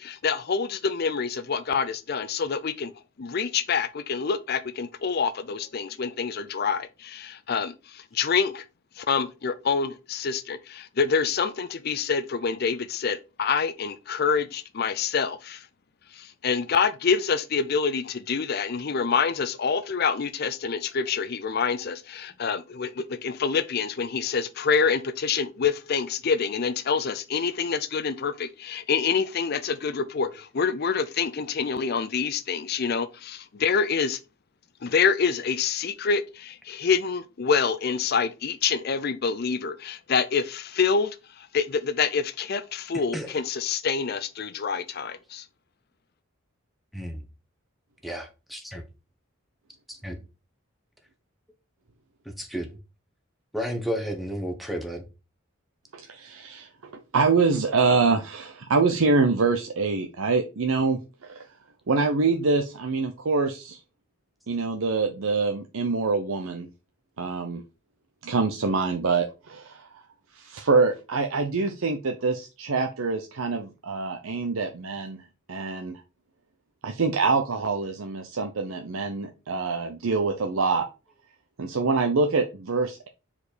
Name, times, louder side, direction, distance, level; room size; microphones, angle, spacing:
voice 1, 0.0-2.9 3.2-8.7 9.0-15.7 16.1-34.2 34.8-45.4, left 5 dB, 50° left, 0.5 m, -26 dB
voice 2, 42.9-43.3 46.9-47.2 48.0-48.8 49.9-50.2 52.4-52.7 53.5-55.0, equal, ahead, 1.1 m, -32 dB
voice 3, 55.9-61.5 61.9-63.8 64.5-66.7 67.2-67.6 68.2-70.0 70.3-75.2 75.5-76.0 76.8-80.8 81.6-83.1, right 4 dB, 80° right, 0.7 m, -25 dB
4.9 x 4.3 x 5.0 m
head